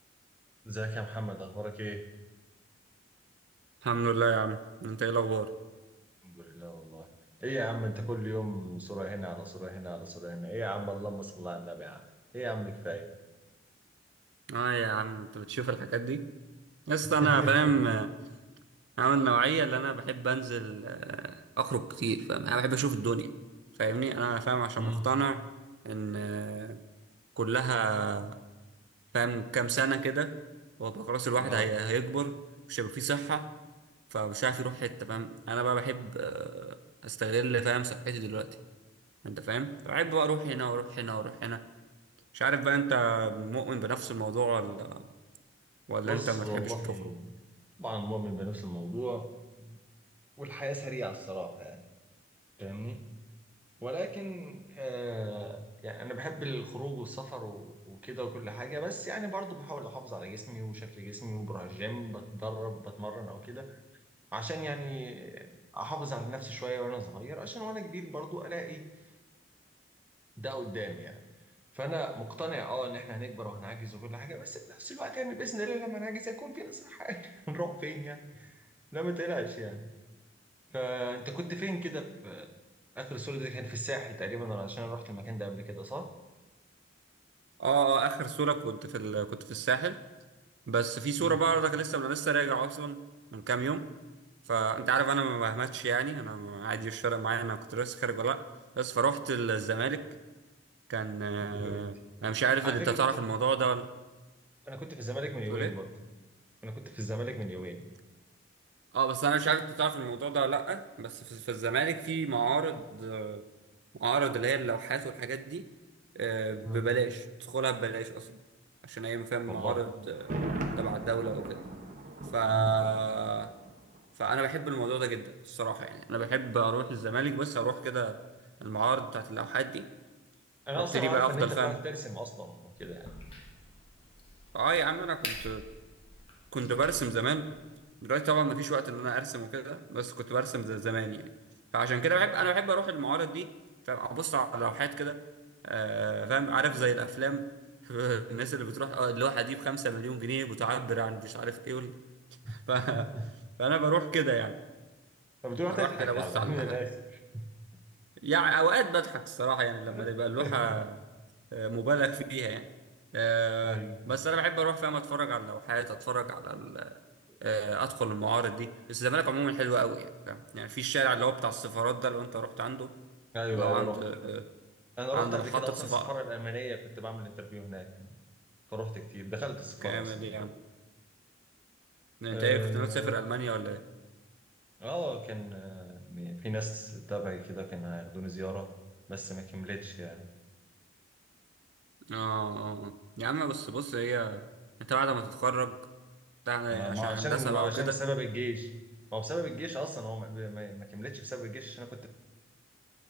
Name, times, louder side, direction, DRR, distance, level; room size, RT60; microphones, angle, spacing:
voice 1, 0.6-2.0 6.2-7.1 7.4-12.0 12.3-13.1 17.2-17.8 24.8-25.1 31.4-31.7 46.0-47.3 47.8-49.3 49.6-49.8 50.4-51.9 52.6-53.0 53.8-63.8 64.3-68.8 70.4-71.2 71.7-78.6 78.9-79.9 80.7-82.5 83.0-86.1 91.2-91.4 101.4-101.8 102.6-103.0 104.7-105.9 106.6-107.9 116.5-116.9 119.5-119.8 122.5-122.8 130.7-133.1 152.4-152.5 152.9-153.3 155.4-157.5 159.8-160.1 160.4-160.8 163.6-164.1 167.3-167.4 173.3-174.0 175.0-178.1 178.7-180.5 182.3-183.2 184.8-188.7 189.1-190.3 196.7-198.7 199.1-202.1, right 1 dB, 10° right, 6 dB, 0.6 m, -37 dB
voice 2, 3.8-5.5 14.5-16.2 16.9-18.1 19.0-23.3 23.8-25.4 25.8-26.8 27.4-28.3 29.1-30.3 30.8-32.3 32.7-33.5 34.1-36.8 37.0-38.5 39.2-41.6 42.3-45.0 45.9-46.9 87.6-90.0 90.7-93.0 93.3-93.8 94.5-98.4 98.8-100.0 100.9-101.9 102.2-103.9 105.5-105.7 108.9-113.4 113.9-115.6 116.2-118.4 118.8-120.3 120.8-121.6 122.3-123.5 124.2-128.2 128.6-129.9 130.8-131.8 134.5-135.6 136.5-137.5 138.0-141.3 141.7-143.5 143.9-145.2 145.6-147.5 147.9-151.9 152.5-153.1 153.6-154.6 155.7-156.8 158.2-161.0 161.5-162.7 163.1-167.0 167.4-172.9 173.5-174.4 175.1-175.6 175.9-176.1 179.8-180.5 182.2-183.8 192.1-192.9 193.2-194.4 194.8-195.8 196.5-197.9, right 6 dB, 65° right, 13 dB, 0.4 m, -30 dB
Thunder, 120.1-124.0 124.3-124.4, right 2 dB, 45° right, 0.8 m, -39 dB
Crack, 132.8-137.8, left 2 dB, 30° left, 1.3 m, -46 dB
9.2 x 6.2 x 5.0 m, 1.2 s
head